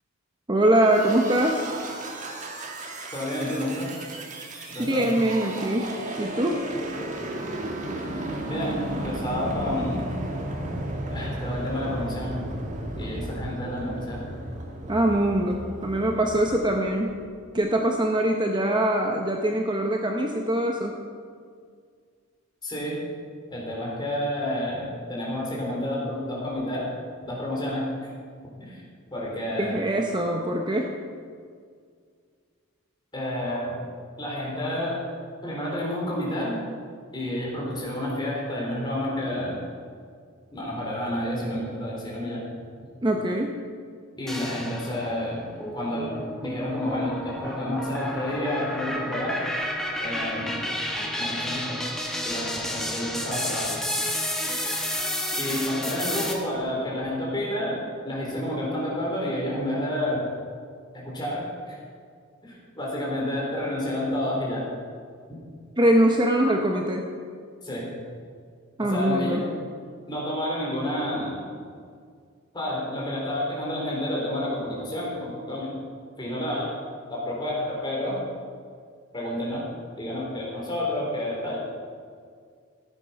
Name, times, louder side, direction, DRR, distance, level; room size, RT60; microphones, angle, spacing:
voice 1, 0.5-1.6 4.9-5.9 6.2-6.6 14.9-17.2 17.5-21.0 29.6-30.9 43.0-43.5 65.8-67.0 68.8-69.4, right 1 dB, 20° right, 2 dB, 0.8 m, -23 dB
sound 1, 0.7-17.4, right 1 dB, 35° right, 1.8 m, -34 dB
voice 2, 3.1-3.9 4.7-5.1 8.5-10.0 11.1-12.4 12.9-14.2 22.6-23.0 23.5-26.9 27.2-27.9 28.6-28.8 29.1-29.7 33.1-33.8 34.2-35.0 35.4-36.6 37.1-39.6 40.5-42.4 44.2-45.5 45.7-46.1 46.4-49.4 50.0-50.6 51.2-51.9 52.2-53.7 55.4-60.3 60.9-61.8 62.4-64.7 65.3-65.4 67.6-67.9 68.8-69.5 70.1-71.4 72.5-75.7 76.2-76.7 77.1-78.2 79.1-79.7 80.0-81.6, left 1 dB, 20° left, -4 dB, 3.8 m, -30 dB
sound 2, 44.3-45.1 45.6-56.3, left 1 dB, ahead, 1.3 m, -31 dB
15.0 x 8.8 x 5.8 m, 2.1 s
head